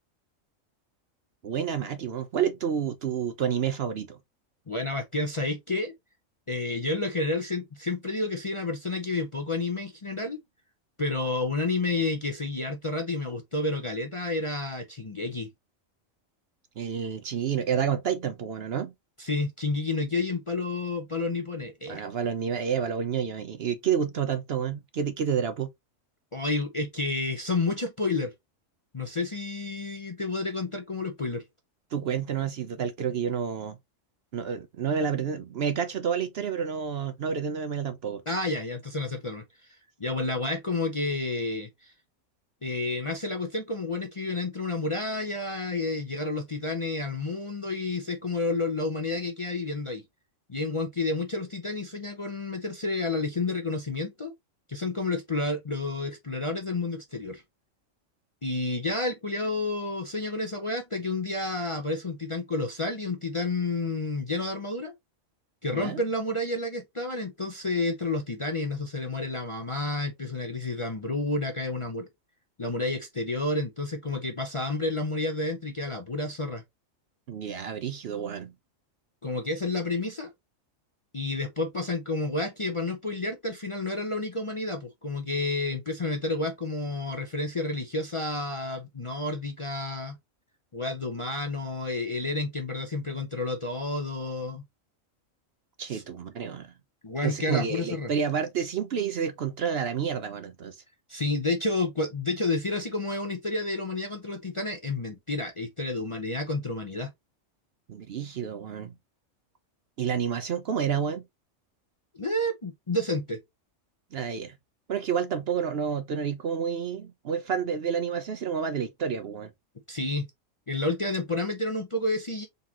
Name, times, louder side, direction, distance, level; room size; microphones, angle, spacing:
voice 1, 1.4-4.2 16.8-18.9 21.9-25.7 31.9-33.8 34.3-38.2 65.7-66.0 77.3-78.5 95.8-96.7 97.2-100.8 107.9-108.9 110.0-111.2 114.1-114.5 114.9-119.5, right 7 dB, 60° right, 0.8 m, -29 dB
voice 2, 4.7-5.9 6.5-10.4 11.0-15.5 19.2-22.0 26.3-28.3 28.9-31.4 38.3-41.9 42.6-50.0 50.5-54.3 54.7-57.4 58.4-64.9 65.6-72.1 72.6-76.6 79.2-80.3 81.1-90.2 90.7-94.6 95.9-96.0 97.0-98.1 101.1-107.1 112.1-113.4 119.9-120.3 120.7-122.5, left 2 dB, 35° left, 0.6 m, -30 dB
4.0 x 3.7 x 2.8 m
omnidirectional pair, 1.4 m